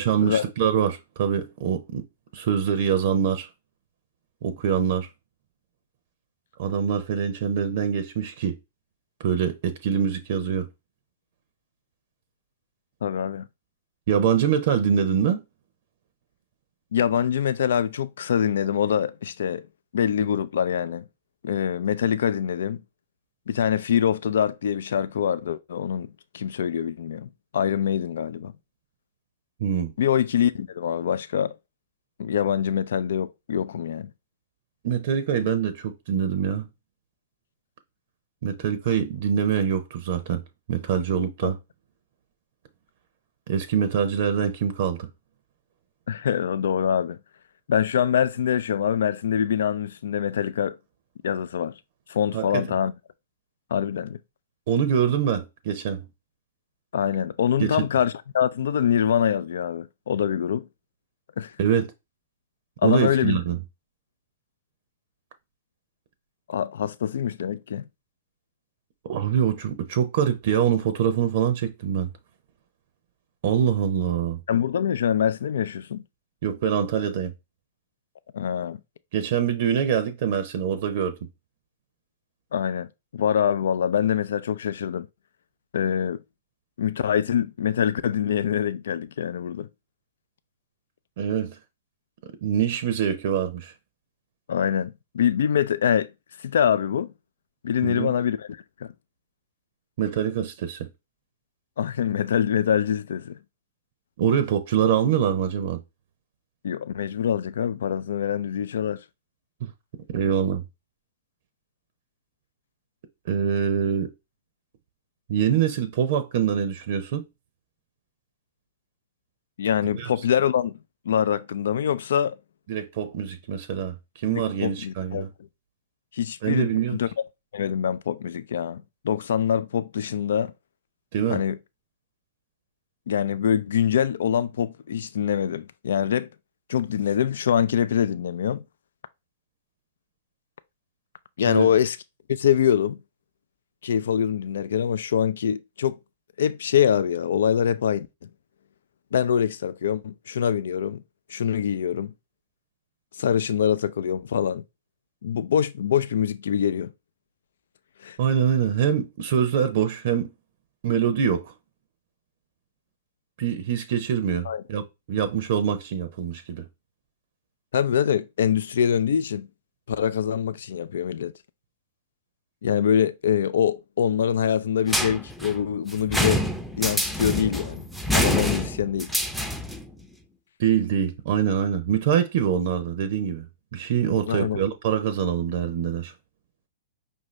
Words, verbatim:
yanlışlıklar var. Tabii o sözleri yazanlar, okuyanlar, adamlar feleğin çemberinden geçmiş ki böyle etkili müzik yazıyor. Tabii abi. Yabancı metal dinledin mi? Yabancı metal abi çok kısa dinledim. O da işte belli gruplar yani. Ee, Metallica dinledim. Bir tane Fear of the Dark diye bir şarkı vardı. Onun kim söylüyor bilmiyorum. Iron Maiden galiba. Hmm. Bir o ikiliyi dinledim abi. Başka yabancı metalde yok yokum yani. Metallica'yı ben de çok dinledim ya. Metallica'yı dinlemeyen yoktur zaten. Metalci olup da. Eski metalcilerden kim kaldı? Doğru abi. Ben şu an Mersin'de yaşıyorum abi. Mersin'de bir binanın üstünde Metallica yazısı var. Font falan Hakikaten. tamam. Harbiden diyor. Onu gördüm ben geçen. Aynen. Onun tam Geçen. karşı binasında da Nirvana yazıyor abi. O da bir grup. Evet. O da Adam öyle bir eskilerden. ha- hastasıymış demek ki. Abi o çok, çok garipti ya. Onun fotoğrafını falan çektim ben. Allah Allah. Sen burada mı yaşıyorsun? Mersin'de mi yaşıyorsun? Yok ben Antalya'dayım. Ha, Geçen bir düğüne geldik de Mersin'e orada gördüm. aynen. Var abi valla. Ben de mesela çok şaşırdım. Ee, müteahhitin Metallica dinleyenlere denk geldik yani burada. Evet. Niş bir zevki varmış. Aynen. Bir, bir meta yani site abi bu. Biri Hı hı. Nirvana, biri Metallica. Metallica sitesi. Aynen metal metalci sitesi. Oraya popçuları almıyorlar mı acaba? Yo, mecbur alacak abi. Parasını veren düdüğü çalar. Eyvallah. Ee, yeni nesil pop hakkında ne düşünüyorsun? Yani Seviyor musun? popüler olanlar hakkında mı yoksa Direkt pop müzik mesela. Kim var yeni pop müzik? çıkan ya? Ben de Hiçbir bilmiyorum dönem ki. dinlemedim ben pop müzik ya. doksanlar pop dışında Değil mi? hani yani böyle güncel olan pop hiç dinlemedim. Yani rap çok dinledim. Şu anki rap'i de dinlemiyorum. Yani o Evet. eski seviyordum. Keyif alıyordum dinlerken ama şu anki çok hep şey abi ya. Olaylar hep aynı. Ben Rolex takıyorum. Şuna biniyorum. Şunu giyiyorum. Sarışınlara takılıyorum falan. Bu boş boş bir müzik gibi geliyor. Aynen aynen. Hem sözler boş hem melodi yok. Bir his geçirmiyor. Aynen. Yap, yapmış olmak için yapılmış gibi. Tabii zaten endüstriye döndüğü için para kazanmak için yapıyor millet. Yani böyle e, o onların hayatında bir zevk ve bu, bunu bize yansıtıyor değildir. Onlar müzisyen değil. Değil değil. Aynen aynen. Müteahhit gibi onlar da dediğin gibi. Bir şey ortaya Aynen. koyalım para kazanalım derdindeler.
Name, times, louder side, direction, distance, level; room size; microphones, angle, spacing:
voice 1, 0.0-2.0 2.3-3.5 4.4-5.1 6.6-8.5 9.2-10.7 14.1-15.4 29.6-29.9 34.8-36.6 38.4-40.4 40.7-41.6 43.5-45.1 52.3-52.7 54.7-56.0 57.6-57.9 61.6-61.9 62.8-63.6 69.1-72.1 73.4-74.4 76.4-77.3 79.1-81.2 91.2-91.5 92.4-93.7 97.8-98.1 100.0-100.9 104.2-105.8 109.6-109.7 110.1-110.6 113.3-114.1 115.3-117.2 119.9-120.1 122.7-124.0 124.2-125.3 126.4-127.0 131.1-131.4 141.4-141.7 158.2-160.3 160.8-161.5 163.4-166.6 180.6-183.5 183.7-186.1, right 8 dB, 55° right, 0.6 m, -24 dB
voice 2, 13.0-13.5 16.9-19.6 19.9-21.1 21.4-22.8 23.5-28.5 30.0-31.5 32.2-34.1 41.4-41.5 46.1-47.2 47.7-50.8 51.2-51.7 52.1-52.9 53.7-54.2 56.9-60.7 61.4-61.6 62.8-63.4 66.5-67.8 74.5-76.0 78.3-78.8 82.5-85.1 85.7-86.2 86.8-89.7 94.5-96.1 96.4-97.1 97.6-98.5 98.8-98.9 101.8-103.4 106.6-109.0 119.6-120.8 121.1-122.4 124.3-125.3 126.1-127.1 127.5-130.5 131.3-131.6 133.1-136.3 136.7-138.6 141.4-142.0 142.3-143.0 143.8-146.0 146.4-148.1 149.1-151.0 151.3-152.1 153.1-154.6 155.2-156.9 158.0-158.2 164.4-164.6 167.7-169.5 169.9-171.3 172.6-176.4 176.8-177.8 178.1-179.1 184.3-184.6, left 8 dB, 70° left, 0.3 m, -24 dB
sound 1, 174.9-179.9, equal, ahead, 0.5 m, -26 dB
5.2 x 2.6 x 3.1 m
hypercardioid pair, 120°, 0 cm